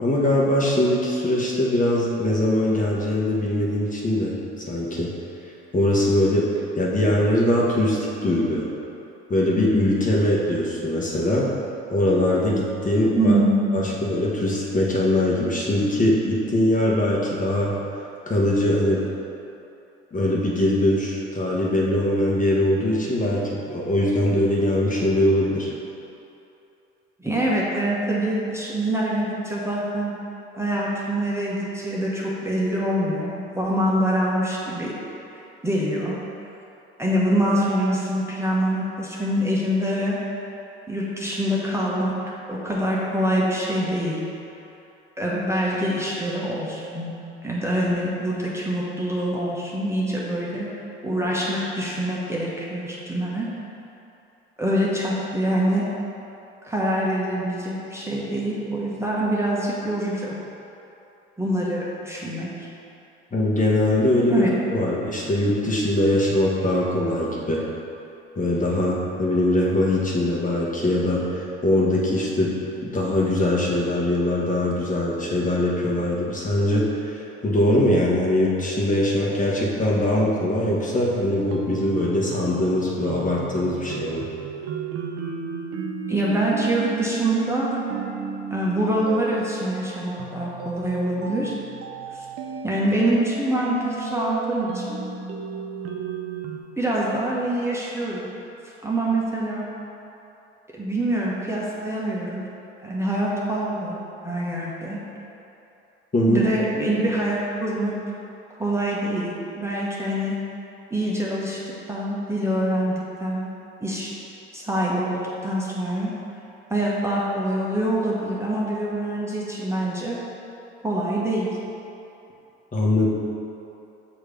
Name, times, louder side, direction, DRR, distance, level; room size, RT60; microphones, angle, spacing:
voice 1, 0.0-5.1 5.7-6.4 6.8-8.7 9.3-11.5 11.9-13.4 13.7-17.7 18.3-19.0 20.1-25.7 63.3-67.6 68.4-72.5 72.8-84.3 106.1-106.4 122.7-123.1, left 1 dB, 25° left, -5 dB, 1.3 m, -22 dB
voice 2, 13.1-13.5 13.8-14.0 27.2-30.1 30.5-34.9 35.3-36.2 37.0-40.2 40.9-42.1 42.5-44.2 45.2-47.1 47.4-50.7 51.0-53.5 54.6-55.9 56.6-60.3 61.4-62.5 64.3-64.5 86.1-87.7 88.5-91.5 92.6-95.0 96.8-98.3 98.8-99.7 100.7-102.4 102.8-104.0 104.2-105.0 106.3-107.9 108.6-110.4 110.9-111.6 111.9-113.4 113.8-114.1 114.5-116.1 116.7-120.2 120.8-121.5, right 1 dB, 10° right, -6 dB, 1.1 m, -25 dB
sound 1, 80.5-96.6, right 5 dB, 50° right, 0.7 m, -33 dB
6.4 x 3.0 x 5.1 m, 2.9 s
hypercardioid pair, 60°, 30 cm